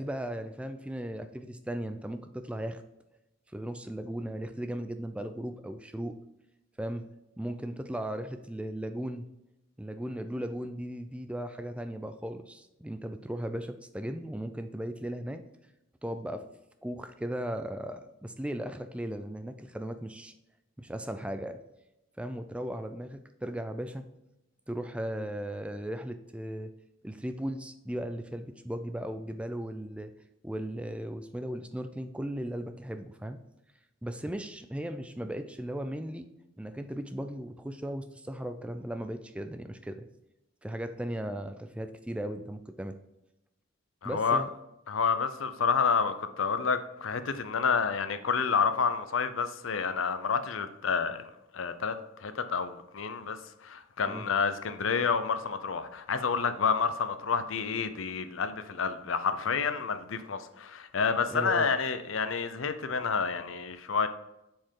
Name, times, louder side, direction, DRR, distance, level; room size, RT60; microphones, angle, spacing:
voice 1, 0.0-2.8 3.5-6.2 6.8-7.0 7.4-9.2 9.8-15.4 16.0-16.5 16.8-20.3 20.8-21.6 22.2-24.0 24.7-26.7 27.0-30.1 30.4-33.4 34.0-36.3 36.6-40.1 40.6-43.0 44.0-44.5 54.1-54.2 61.3-61.7, right 1 dB, 5° right, 9 dB, 0.3 m, -37 dB
voice 2, 44.0-44.4 44.9-51.2 51.5-64.1, left 5 dB, 80° left, 10 dB, 0.6 m, -29 dB
7.6 x 4.5 x 3.7 m, 0.89 s
head